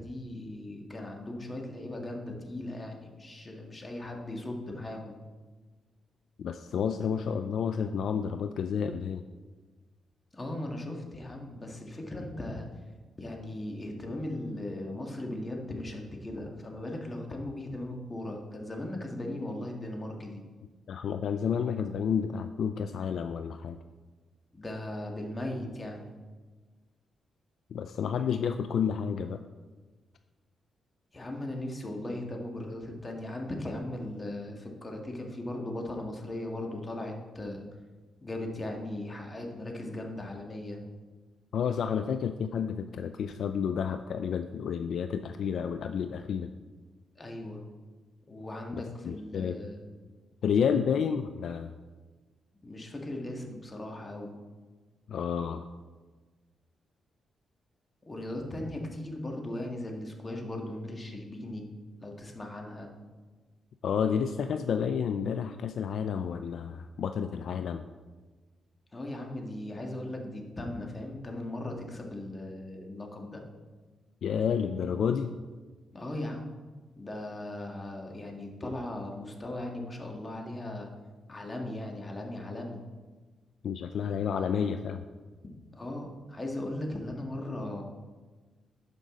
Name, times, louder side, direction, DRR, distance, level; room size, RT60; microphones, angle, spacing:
voice 1, 0.0-5.2 10.3-12.7 13.2-20.4 24.5-26.1 31.1-37.7 38.2-40.8 47.2-47.6 48.3-49.8 50.6-50.8 52.6-54.3 58.1-61.6 62.0-62.9 68.9-73.4 75.9-76.5 77.0-80.9 81.3-82.8 85.7-87.8, left 1 dB, 30° left, 1 dB, 1.8 m, -38 dB
voice 2, 6.4-9.2 20.9-23.8 27.7-29.4 41.5-46.5 48.7-49.6 50.4-51.7 55.1-55.6 63.8-67.8 74.2-75.3 83.6-85.0, left 7 dB, 70° left, 9 dB, 0.3 m, -30 dB
11.5 x 5.3 x 3.8 m, 1.3 s
supercardioid pair, 60°, 0 cm